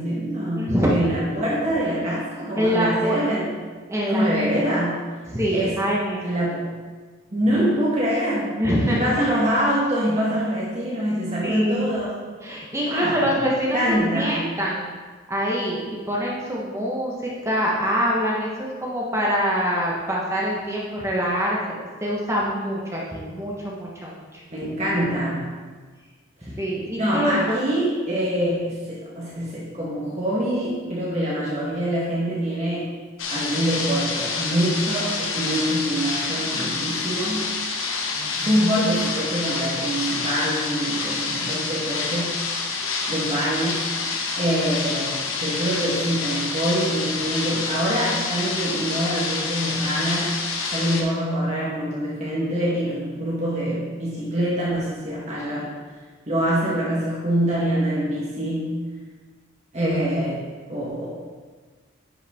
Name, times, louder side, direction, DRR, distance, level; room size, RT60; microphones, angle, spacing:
voice 1, 0.0-3.5 4.1-5.1 5.5-5.8 6.2-6.7 7.3-8.6 8.9-12.2 12.8-13.4 13.7-14.4 24.5-25.5 26.4-26.5 27.0-32.9 33.3-37.5 37.9-42.4 43.1-43.9 44.4-50.4 50.7-55.8 56.3-58.8 59.7-61.1, equal, 30° right, -6 dB, 1.3 m, -25 dB
voice 2, 0.5-1.0 2.6-3.2 3.9-4.5 5.3-6.4 8.6-9.2 11.4-11.9 12.4-15.0 15.3-21.6 22.0-24.4 26.5-27.6, equal, 15° right, -5 dB, 1.1 m, -25 dB
sound 1, 33.2-51.0, left 4 dB, 75° left, 1.1 m, -28 dB
9.8 x 5.5 x 3.5 m, 1.4 s
head